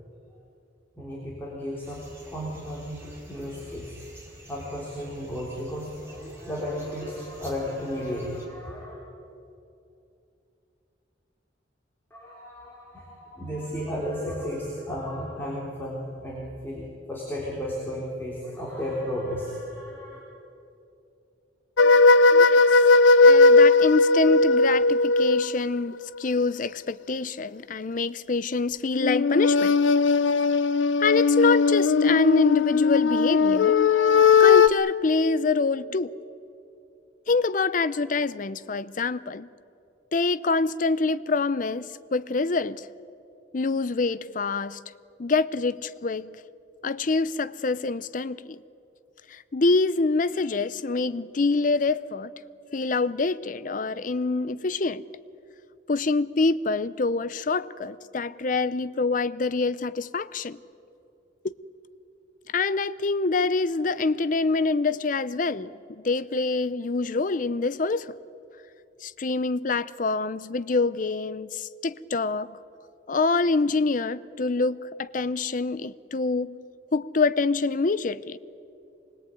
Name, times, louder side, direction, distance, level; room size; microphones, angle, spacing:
voice 1, 1.0-4.0 4.5-8.9 12.1-20.2, equal, 10° left, 3.6 m, -34 dB
sound 1, 1.8-8.5, right 1 dB, 15° right, 4.6 m, -48 dB
sound 2, 21.8-25.7 29.0-34.7, left 4 dB, 85° left, 0.7 m, -18 dB
voice 2, 23.2-29.7 31.0-33.8 34.4-36.2 37.3-39.5 40.1-42.9 43.5-44.8 45.2-46.4 46.8-48.6 49.3-52.3 52.7-55.1 55.9-60.6 61.4-61.6 62.5-68.2 69.0-72.6 73.1-76.6 76.9-78.4, left 3 dB, 45° left, 0.5 m, -26 dB
25.0 x 20.5 x 9.2 m
head